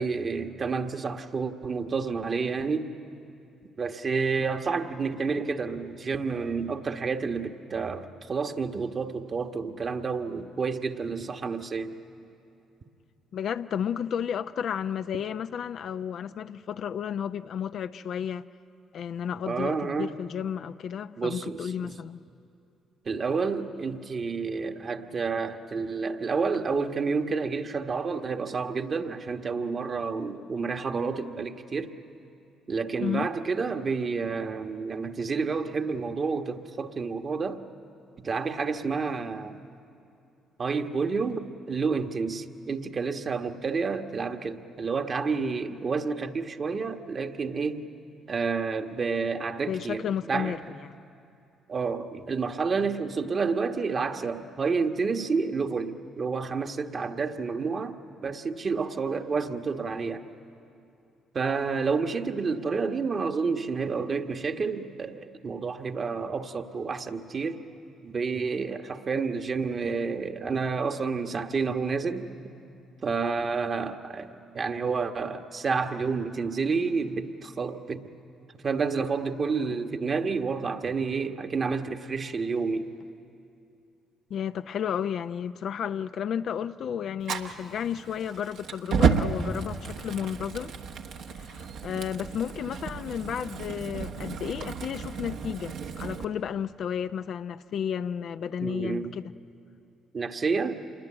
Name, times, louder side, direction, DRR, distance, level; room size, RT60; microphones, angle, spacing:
voice 1, 0.0-2.9 3.8-12.0 19.5-20.1 21.2-21.9 23.0-31.9 32.7-37.6 38.2-39.6 40.6-47.9 48.3-50.6 51.7-58.0 58.2-60.2 61.3-67.6 68.0-72.3 73.0-78.0 78.5-82.9 98.6-99.2 100.1-100.7, right 4 dB, 45° right, 5 dB, 1.3 m, -29 dB
voice 2, 13.3-18.4 18.9-22.2 33.0-33.3 49.7-50.9 84.3-90.7 91.3-99.3, left 8 dB, 60° left, 10 dB, 0.5 m, -32 dB
Fire, 87.2-96.2, right 5 dB, 70° right, 1.3 m, -31 dB
27.0 x 21.5 x 8.8 m, 2.7 s
hypercardioid pair, 50°, 0 cm